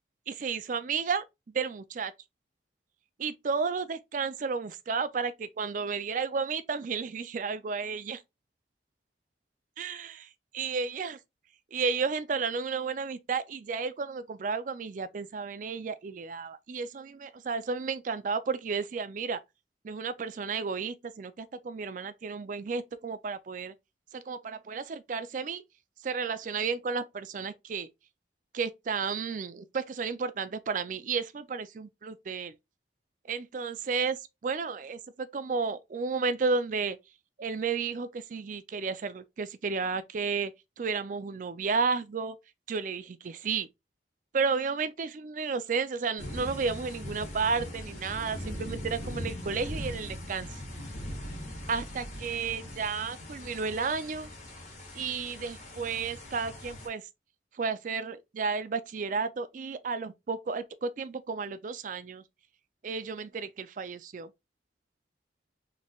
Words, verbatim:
y se hizo amiga del muchacho. Y todos los descansos lo buscaba para que cuando me diera algo a mí, también le diera algo a ella. Y ella, y ellos entablaron una buena amistad y ya él cuando me compraba algo a mí ya pensaba en ella y le daba. Y eso a mí me, o sea, eso a mí me encantaba porque yo decía, mira, no es una persona egoísta, sino que hasta con mi hermana tiene un buen gesto como para poder, o sea, como para poder acercarse a mí, se relaciona bien con las personas que, que están, pues que son importantes para mí. Y eso me pareció un plus de él. Entonces, bueno, eso fue como un momento donde él me dijo que si quería hacer, que si quería que tuviéramos un noviazgo, yo le dije que sí. Pero obviamente es una inocencia, o sea, no nos veíamos en ninguna parte ni nada, simplemente era como en el colegio y en el descanso. Hasta que ya culminó el año y después cada quien pues fue a hacer ya el bachillerato y a los poco, al poco tiempo, como a los dos años, eh, yo me enteré que él falleció.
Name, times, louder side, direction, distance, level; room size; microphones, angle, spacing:
voice 1, 0.3-1.2 1.5-2.1 3.2-8.2 9.8-10.3 10.5-11.2 11.7-19.4 19.8-23.7 24.1-25.6 26.0-27.9 28.5-32.5 33.3-37.0 37.4-40.5 40.8-42.4 42.7-43.7 44.3-50.5 51.7-54.3 54.9-57.0 57.6-62.2 62.8-64.3, right 5 dB, 45° right, 0.4 m, -32 dB
sound 1, 46.2-56.9, left 1 dB, 45° left, 1.9 m, -40 dB
4.2 x 3.2 x 2.3 m
head